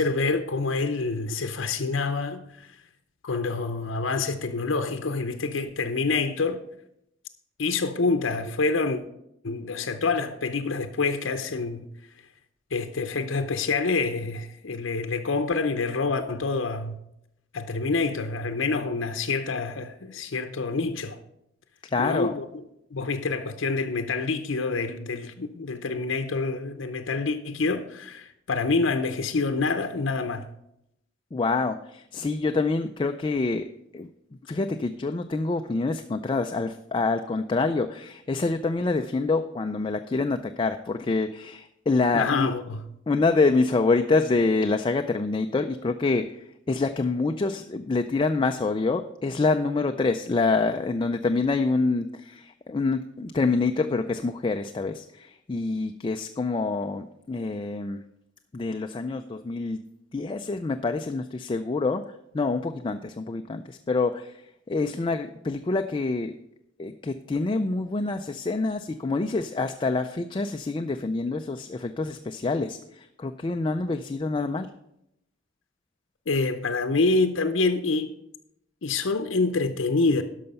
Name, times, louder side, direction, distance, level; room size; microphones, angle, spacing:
voice 1, 0.0-2.7 3.2-6.6 7.6-9.0 9.4-11.9 12.7-17.0 17.5-21.2 22.0-22.5 22.9-30.5 42.1-42.8 76.3-78.1 78.8-80.2, left 3 dB, 70° left, 0.7 m, -27 dB
voice 2, 21.9-22.3 31.3-34.1 34.5-42.5 43.1-58.0 58.5-59.8 60.1-64.4 64.7-66.4 66.8-74.7, left 3 dB, 25° left, 0.4 m, -26 dB
12.5 x 5.6 x 5.4 m
head